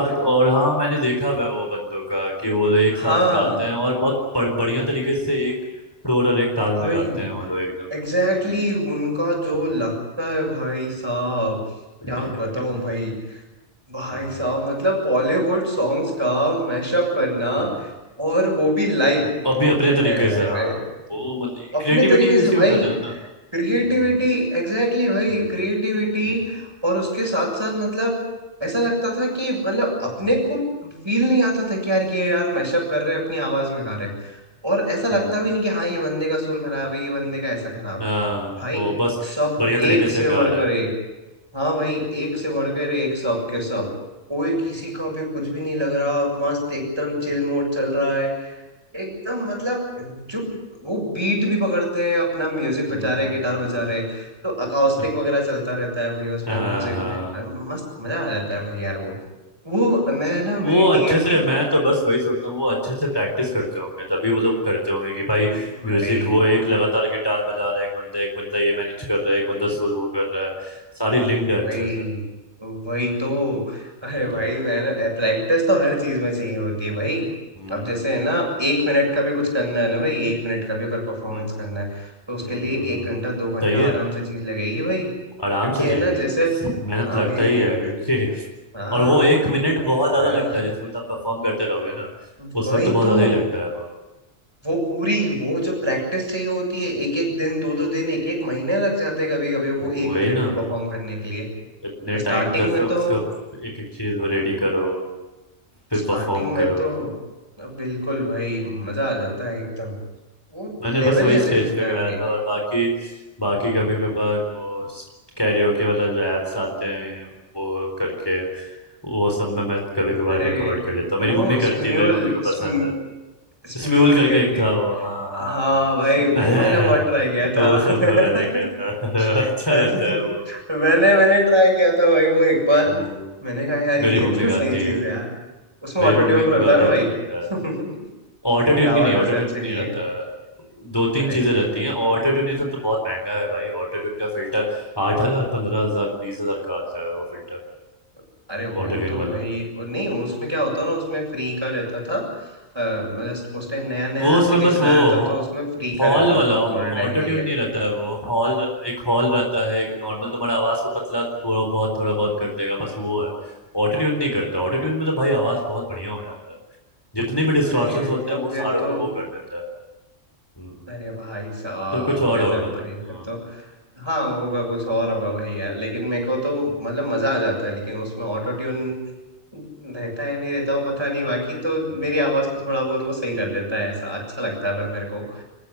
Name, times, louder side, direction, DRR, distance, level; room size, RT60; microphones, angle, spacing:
voice 1, 0.0-5.5 6.0-7.7 8.4-8.6 12.0-12.3 14.1-14.4 17.6-17.7 19.4-20.8 21.1-23.1 23.9-24.1 25.3-25.5 35.1-35.4 38.0-40.7 52.9-53.7 56.5-57.4 60.6-72.1 74.3-74.5 77.6-77.9 81.2-81.5 82.4-83.1 83.6-84.0 85.4-86.2 86.8-88.4 88.9-92.1 92.5-93.9 99.8-100.6 101.8-103.2 103.6-105.0 105.9-106.8 110.8-113.1 113.4-115.0 115.4-117.3 117.5-118.8 119.0-122.9 123.7-125.9 126.3-127.0 127.5-130.5 132.9-133.2 134.0-135.0 136.0-136.9 137.3-137.5 138.4-140.3 140.8-147.6 148.7-149.4 154.2-155.3 156.0-163.3 163.7-166.6 167.1-169.6 170.6-170.7 171.9-173.3, equal, 20° left, 1 dB, 4.1 m, -22 dB
voice 2, 3.0-3.6 6.8-7.3 7.9-11.6 12.1-13.4 13.9-17.9 18.2-19.3 19.9-20.8 21.1-21.2 21.7-22.9 23.5-28.2 28.6-34.4 34.6-38.0 38.6-38.8 39.4-40.9 41.5-43.9 44.3-48.5 48.9-50.5 50.8-59.2 59.6-61.4 65.9-66.4 71.6-72.2 72.6-77.3 77.7-85.1 85.6-86.5 87.1-87.9 88.7-89.3 90.2-90.5 92.4-93.4 94.6-101.5 102.1-103.2 106.1-107.1 107.6-110.0 110.5-112.2 120.3-120.8 121.2-122.9 123.6-124.8 125.3-128.7 129.2-129.3 129.7-130.2 130.5-132.9 133.4-135.3 135.8-137.1 137.5-137.9 138.8-140.0 141.2-141.4 148.5-152.3 152.8-157.4 167.7-169.1 170.9-173.6 174.0-179.0 179.5-185.4, equal, 20° right, 1 dB, 7.0 m, -23 dB
28.0 x 15.0 x 9.8 m, 1.1 s
omnidirectional pair, 1.2 m